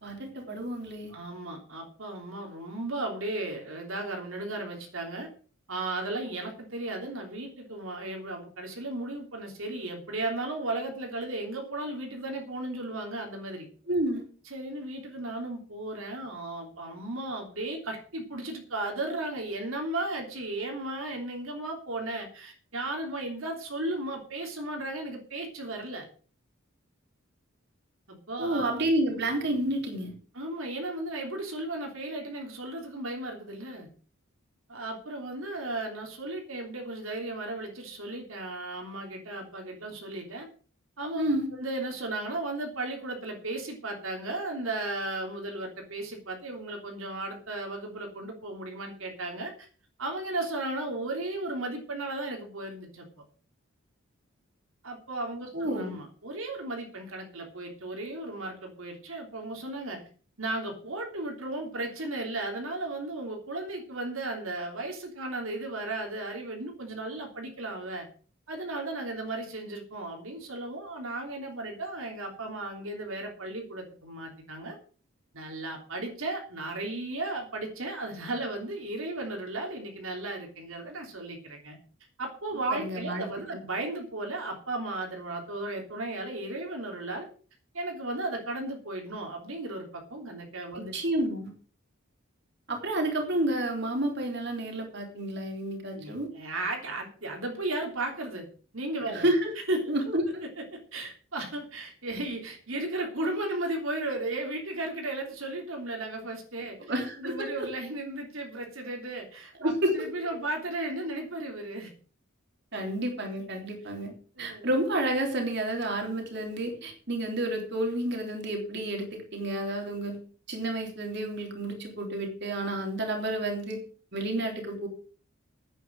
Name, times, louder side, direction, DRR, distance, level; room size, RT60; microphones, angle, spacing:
voice 1, 0.0-1.1 13.9-14.2 28.4-30.2 41.2-41.5 55.5-55.9 82.7-83.2 90.8-91.5 92.7-96.3 99.1-99.5 99.9-100.4 106.9-107.7 109.6-110.1 112.7-120.2 120.5-123.8 124.1-124.9, right 1 dB, 55° right, 2 dB, 3.4 m, -30 dB
voice 2, 1.1-5.3 5.7-13.7 14.5-26.1 28.1-28.7 30.3-33.9 34.7-40.5 41.0-41.2 41.5-49.7 50.0-53.1 54.8-60.0 60.4-68.1 68.5-74.8 75.3-81.8 82.2-87.3 87.7-91.0 95.9-98.4 98.7-99.3 99.7-99.9 100.7-106.8 107.2-111.9 112.7-112.9 114.3-114.7, right 2 dB, 80° right, 1 dB, 3.3 m, -35 dB
10.0 x 9.1 x 6.5 m, 0.40 s
head